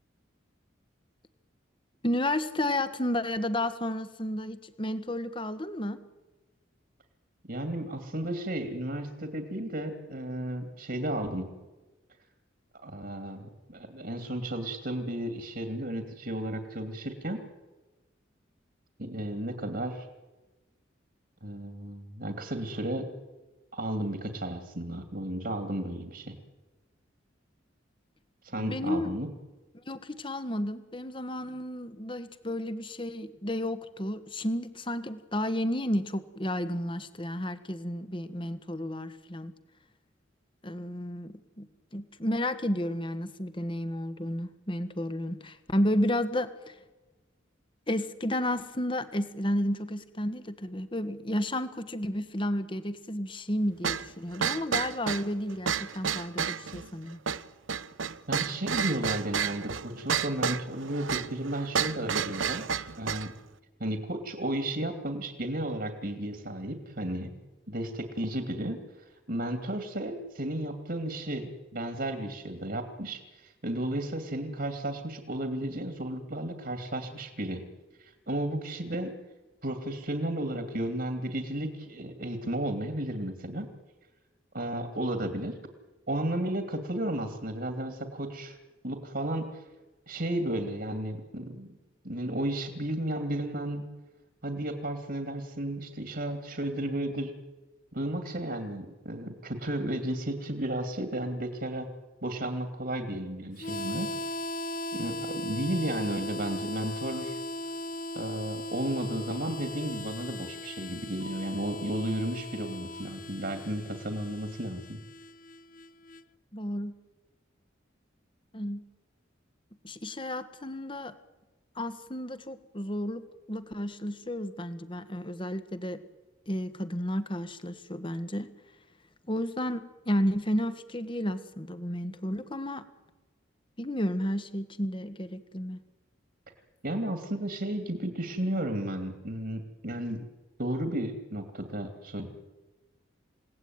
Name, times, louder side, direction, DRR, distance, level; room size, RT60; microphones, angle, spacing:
voice 1, 2.0-6.0 28.6-29.1 29.9-39.5 40.6-46.8 47.9-57.2 116.5-117.0 118.5-118.8 119.8-121.2 121.7-126.0 126.5-128.5 129.3-132.8 133.8-135.8, left 1 dB, 25° left, 11 dB, 1.5 m, -32 dB
voice 2, 7.4-11.5 12.8-17.4 19.0-20.1 21.4-23.1 23.7-26.4 28.4-29.3 58.3-62.7 63.0-63.3 63.8-67.3 67.7-77.6 78.0-79.1 79.6-83.7 84.5-85.6 86.1-88.6 88.8-89.6 90.1-91.8 92.0-93.8 94.4-97.3 97.9-101.9 102.2-104.2 104.9-107.4 108.1-115.0 136.8-140.2 140.6-142.3, right 1 dB, 55° right, 6 dB, 2.7 m, -33 dB
sound 1, 53.8-63.3, right 7 dB, 85° right, 0.8 m, -31 dB
Harmonica, 103.6-116.2, left 1 dB, 45° left, 0.9 m, -38 dB
29.0 x 18.0 x 9.5 m, 1.2 s
head